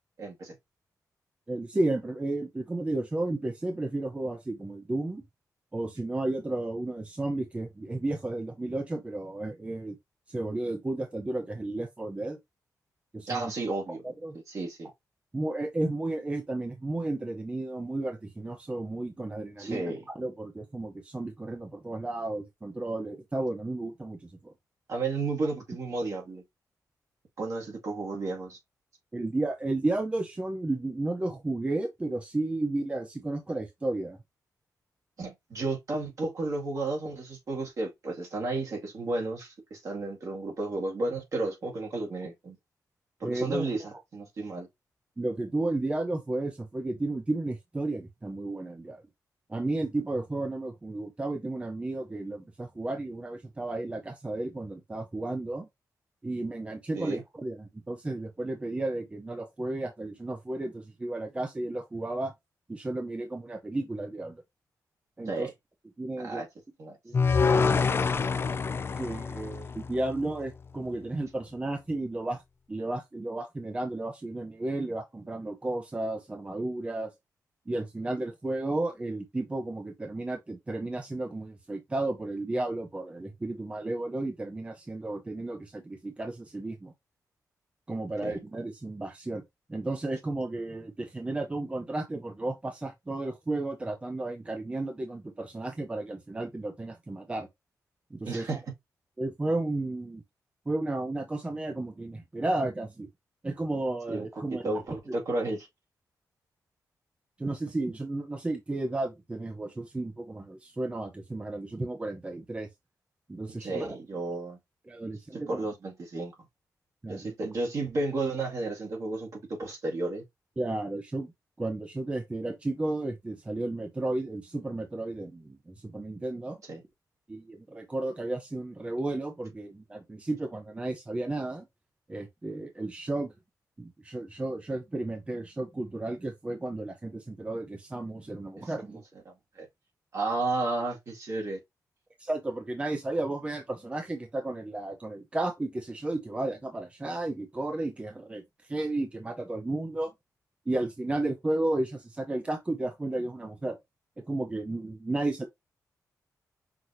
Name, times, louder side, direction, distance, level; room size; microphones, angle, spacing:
voice 1, 0.2-0.5 13.3-14.0 14.5-14.9 19.6-20.0 24.9-26.4 27.4-28.6 35.2-42.6 43.2-44.7 56.9-57.2 65.3-65.5 66.2-66.5 66.8-67.0 88.2-88.4 98.3-98.6 104.1-104.2 104.6-105.7 113.5-114.6 115.5-116.3 117.1-120.2 126.7-126.8 138.6-139.0 139.6-139.7 140.1-141.6, right 2 dB, 55° right, 2.1 m, -32 dB
voice 2, 1.5-5.2 5.7-10.0 10.3-12.4 13.1-13.5 13.9-14.0 14.2-14.4 15.3-24.5 29.1-34.2 43.2-43.9 45.2-49.0 49.5-55.7 56.2-62.3 62.7-64.4 65.2-65.5 66.0-66.4 67.0-67.9 69.0-72.4 72.7-77.1 77.7-86.9 87.9-89.4 89.7-97.5 98.1-98.5 99.2-100.2 100.7-103.1 103.4-105.1 107.4-112.7 113.3-113.9 114.9-115.7 117.0-117.3 120.6-121.3 121.6-126.6 127.3-131.7 132.1-133.3 133.8-139.0 142.2-150.1 150.7-153.8 154.3-155.4, right 2 dB, 20° right, 0.7 m, -33 dB
sound 1, 67.1-70.3, left 5 dB, 35° left, 0.4 m, -26 dB
5.9 x 3.1 x 2.6 m
wide cardioid pair, 135°, 7 cm